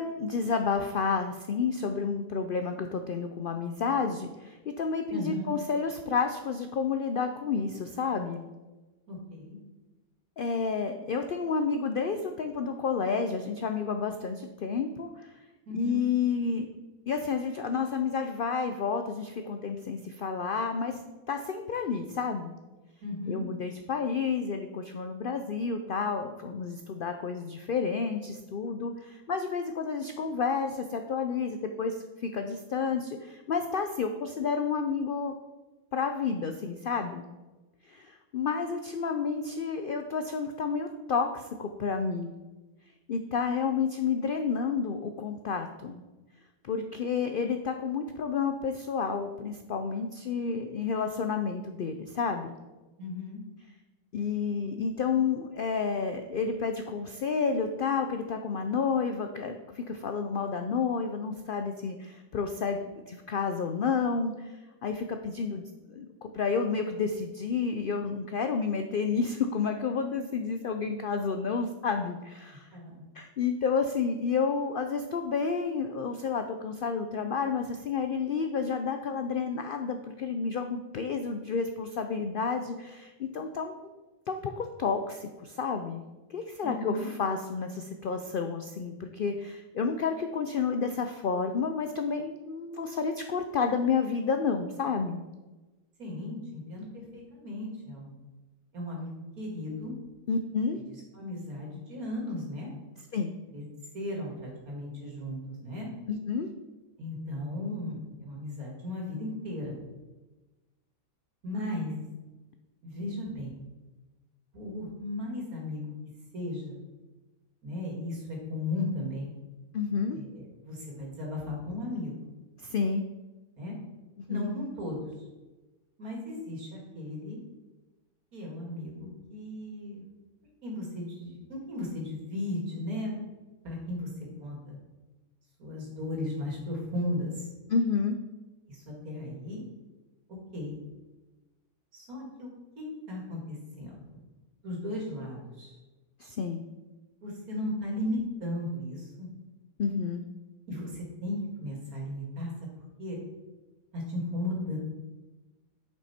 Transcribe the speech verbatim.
desabafar, assim, sobre um problema que eu tô tendo com uma amizade e também pedir Uhum. conselhos práticos de como lidar com isso, sabe? Ok. Eh, eu tenho um amigo desde o tempo do colégio, a gente é amigo há bastante tempo, Uhum. e e assim, a gente a nossa amizade vai e volta, a gente fica um tempo sem se falar, mas tá sempre ali, sabe? Eu Uhum. mudei de país, ele continua no Brasil, tal, fomos estudar coisas diferentes, tudo, mas de vez em quando a gente conversa, se atualiza, depois fica distante, mas tá assim, eu considero um amigo pra vida, assim, sabe? Mas ultimamente eu tô achando que tá meio tóxico pra mim e tá realmente me drenando o contato, porque ele tá com muito problema pessoal, principalmente em relacionamento dele, sabe? Uhum. E então, eh, ele pede conselho, tal, que ele tá com uma noiva, que fica falando mal da noiva, não sabe se prossegue, se casa ou não, aí fica pedindo para eu meio que decidir, e eu não quero me meter nisso, como é que eu vou decidir se alguém casa ou não, sabe? Então, assim, e eu às vezes estou bem, ou sei lá, estou cansada do trabalho, mas assim, aí ele liga, já dá aquela drenada, porque ele me joga um peso de responsabilidade, então tá um tá um pouco tóxico, sabe? O que que será que eu Uhum. faço nessa situação, assim? Porque eu não quero que continue dessa forma, mas também não gostaria de cortar da minha vida não, sabe? Sim, te entendo perfeitamente. É um é um amigo querido, me Uhum. disse que é uma amizade de anos, né. Sim. Cresceram praticamente juntos, né. Uhum. Então, é uma amizade de uma vida inteira. Mas, veja bem, por mais amigo que seja, né, e isso é comum também, Uhum. eh, você vai desabafar com um amigo, Sim. né. Não Uhum. com todos, mas existe aquele que é o amigo que para quem você di com quem você divide, né, para quem você conta suas dores mais profundas. Uhum. Isso até aí, ok. Só que o que está acontecendo? Dos dois lados. Sim. Você não está limitando isso, Uhum. e você tem que começar a limitar, sabe por quê? Está te incomodando.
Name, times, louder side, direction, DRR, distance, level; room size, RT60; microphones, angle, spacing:
voice 1, 0.0-8.4 10.4-15.3 15.7-16.7 17.1-21.0 21.3-22.5 23.3-35.3 35.9-37.2 37.9-42.3 43.1-46.0 46.7-52.5 54.1-64.5 64.8-65.6 65.9-72.7 73.1-83.8 84.3-86.0 86.3-95.2 100.3-100.8 103.1-103.3 106.1-106.5 119.7-120.2 122.6-123.0 124.3-124.5 137.7-138.2 146.2-146.6 149.8-150.2, left 5 dB, 70° left, 6 dB, 0.5 m, -30 dB
voice 2, 5.1-5.5 9.1-9.6 15.7-16.0 23.0-23.5 53.0-53.4 72.7-73.0 86.6-87.1 96.0-98.1 98.7-99.9 101.1-102.7 103.5-103.6 103.9-105.9 107.0-109.8 111.4-111.9 112.8-113.6 114.5-115.8 116.3-116.8 117.6-119.3 120.1-122.2 123.6-123.7 124.3-125.0 126.0-127.4 128.3-130.0 130.6-133.2 133.6-134.1 134.4-134.8 135.6-137.3 138.7-139.6 140.3-140.8 141.9-142.5 142.8-144.2 144.6-145.7 147.2-149.3 150.7-152.5 153.0-153.2 153.9-154.8, left 1 dB, 80° right, -2 dB, 2.6 m, -36 dB
9.0 x 5.5 x 4.2 m, 1.2 s
omnidirectional pair, 1.5 m